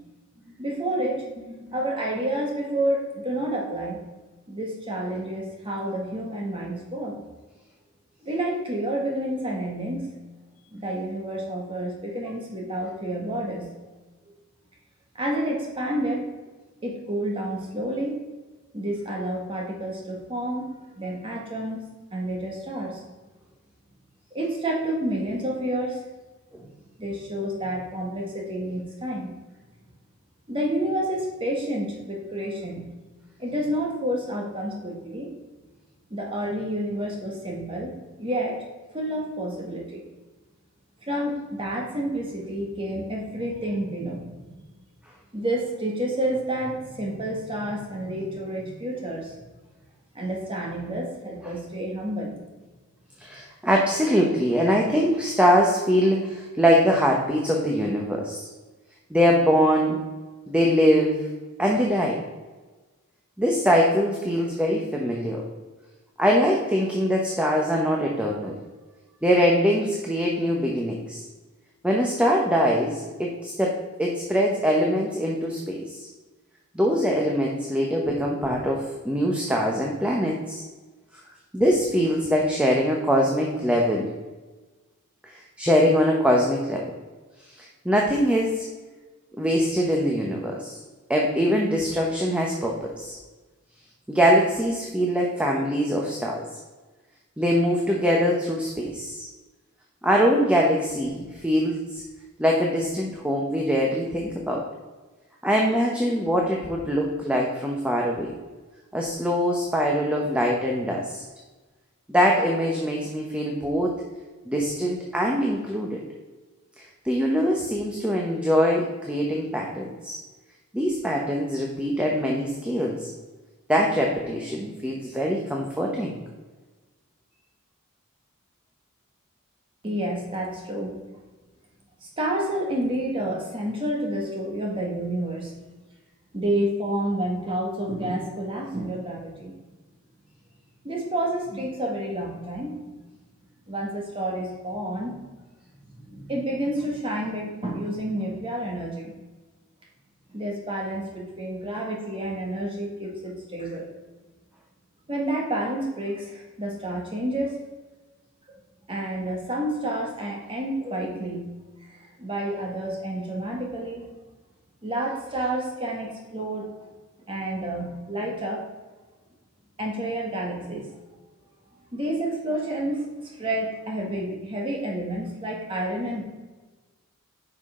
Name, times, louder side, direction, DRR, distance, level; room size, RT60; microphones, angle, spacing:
voice 1, 0.5-4.0 4.5-7.2 8.2-10.0 10.7-13.7 15.2-16.3 16.8-18.2 18.7-21.9 22.1-23.0 24.3-26.0 26.6-26.7 27.0-29.3 30.5-32.9 33.4-35.3 36.1-38.6 38.9-40.0 41.0-44.6 45.3-49.4 50.1-52.4 129.8-130.9 132.0-135.6 136.3-139.6 140.8-142.9 143.7-145.2 146.0-149.1 150.3-153.9 155.1-157.6 158.9-161.5 161.9-164.1 164.8-166.9 167.3-168.6 169.8-170.9 171.9-176.2, right 1 dB, 25° right, -1 dB, 1.9 m, -29 dB
voice 2, 53.2-58.4 59.1-60.0 60.5-61.3 61.6-62.2 63.4-65.5 66.2-68.6 69.2-71.2 71.8-76.1 76.7-80.6 81.5-84.1 85.2-86.9 87.6-88.7 89.4-90.8 91.1-93.2 94.1-96.4 97.4-99.2 100.0-102.0 102.4-104.7 105.4-108.3 108.9-111.2 112.1-113.9 114.5-116.0 117.0-120.2 120.7-123.1 123.7-126.2, equal, 5° right, -1 dB, 0.9 m, -23 dB
9.7 x 5.9 x 3.7 m, 1.2 s
head